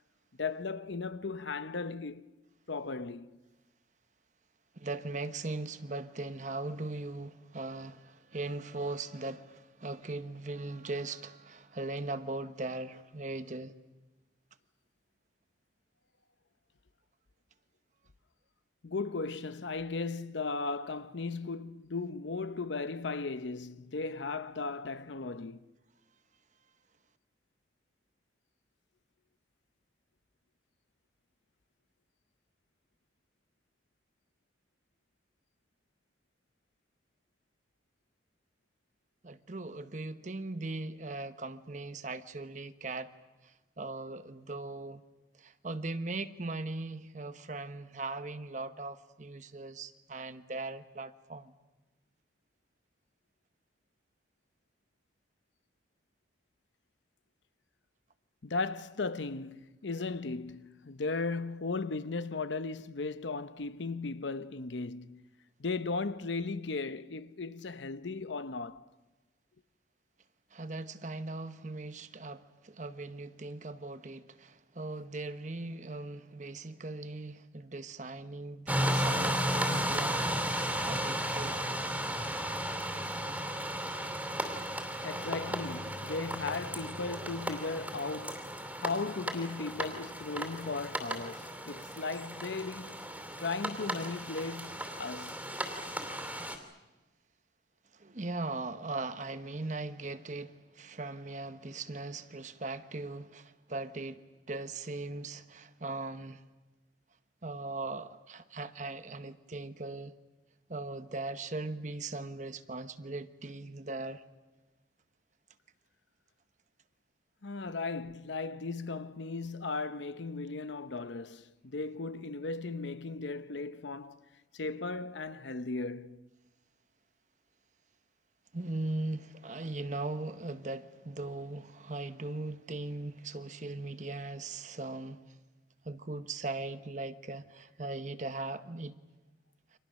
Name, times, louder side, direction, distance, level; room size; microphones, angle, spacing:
voice 1, 0.4-2.2 2.7-3.3 18.8-25.7 58.4-65.3 65.6-68.8 85.0-88.5 88.8-93.1 93.4-95.5 117.4-124.2 124.5-126.2, left 3 dB, 80° left, 0.8 m, -36 dB
voice 2, 4.8-13.7 39.2-43.1 43.8-45.0 45.4-51.5 70.5-81.6 98.0-106.4 107.4-110.1 110.7-114.2 128.5-135.2 135.8-138.9, right 2 dB, 40° right, 1.0 m, -39 dB
sound 1, 78.7-96.6, right 1 dB, 5° right, 2.7 m, -35 dB
30.0 x 26.0 x 6.4 m
head